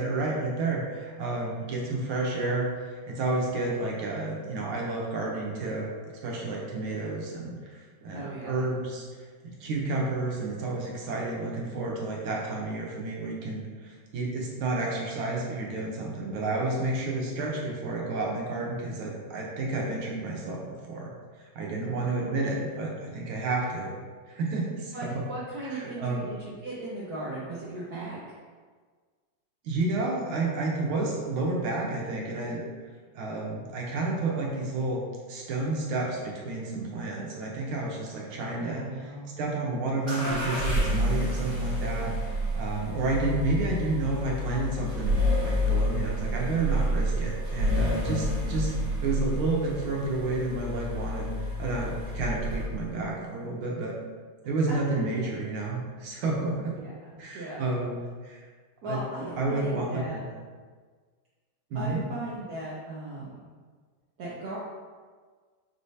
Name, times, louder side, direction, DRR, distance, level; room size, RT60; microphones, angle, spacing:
voice 1, 0.0-2.7 3.1-5.9 6.2-9.0 9.6-21.1 21.4-23.9 24.3-25.2 25.8-26.3 29.6-32.6 33.1-39.1 39.4-42.1 42.5-45.2 45.4-51.3 51.6-53.9 54.4-56.7 57.2-58.4 58.8-60.2 61.7-62.0, right 2 dB, 90° right, -2 dB, 1.7 m, -30 dB
voice 2, 8.1-8.6 22.2-22.8 24.9-28.2 38.6-39.4 52.8-53.5 56.7-57.7 58.8-60.2 61.7-63.5 64.2-64.6, right 2 dB, 60° right, -8 dB, 1.1 m, -38 dB
sound 1, 40.1-52.9, equal, 30° right, 1.0 m, -29 dB
5.3 x 3.2 x 2.7 m, 1.5 s
omnidirectional pair, 2.2 m